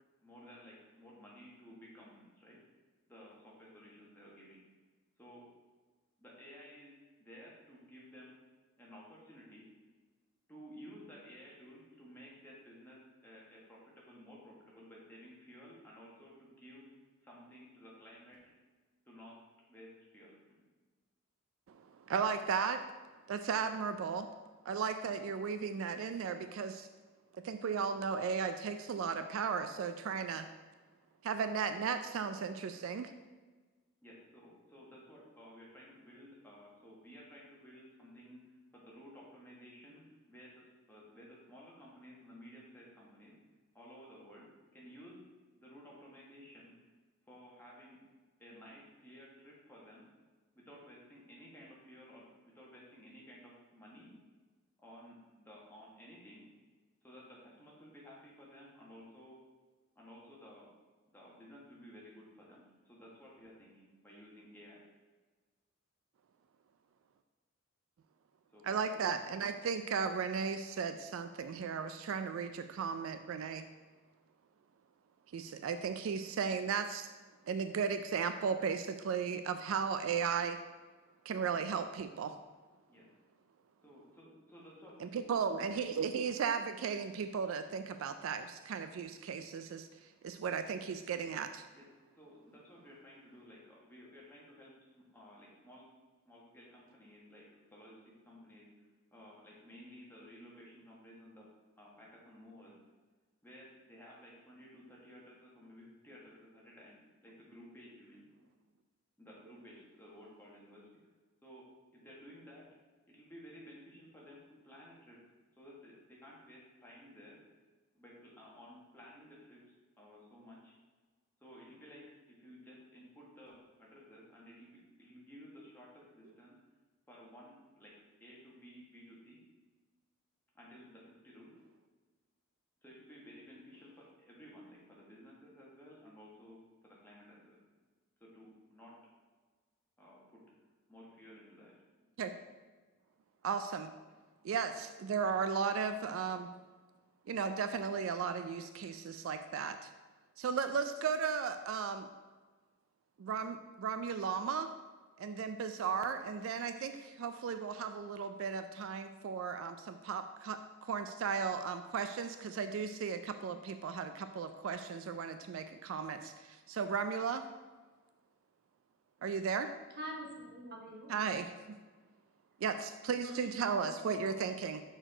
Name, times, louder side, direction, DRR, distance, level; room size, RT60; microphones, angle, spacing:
voice 1, 0.2-2.6 3.1-4.6 5.2-5.5 6.2-8.4 8.8-9.7 10.5-16.9 17.2-18.4 19.0-19.4 19.7-20.6 34.0-43.3 43.7-45.2 45.6-46.8 47.3-48.0 48.4-50.1 50.5-54.1 54.8-56.5 57.0-59.4 59.9-60.7 61.1-64.8 68.5-69.1 82.9-83.2 83.8-84.9 91.7-91.9 92.2-95.9 96.2-98.7 99.1-101.5 101.8-102.8 103.4-108.3 109.2-110.9 111.4-112.7 113.1-115.2 115.6-117.4 117.9-119.6 120.0-120.7 121.4-126.6 127.1-129.4 130.5-131.5 132.8-137.6 138.2-139.0 140.0-140.5 140.9-141.7, equal, 10° left, -5 dB, 1.5 m, -55 dB
voice 2, 21.7-22.8 23.3-24.3 24.7-26.9 27.4-30.5 31.2-33.1 68.6-73.6 75.3-77.1 77.5-80.6 81.3-82.3 85.0-89.9 90.2-91.6 142.2-142.3 143.4-143.9 144.4-146.5 147.3-149.9 150.4-152.1 153.2-154.7 155.2-167.4 169.2-169.7 171.1-171.8 172.6-174.8, right 6 dB, 70° right, 9 dB, 0.3 m, -35 dB
voice 3, 169.9-171.1 173.2-174.4, equal, 50° right, 0 dB, 1.0 m, -46 dB
6.0 x 4.4 x 4.5 m, 1.3 s
head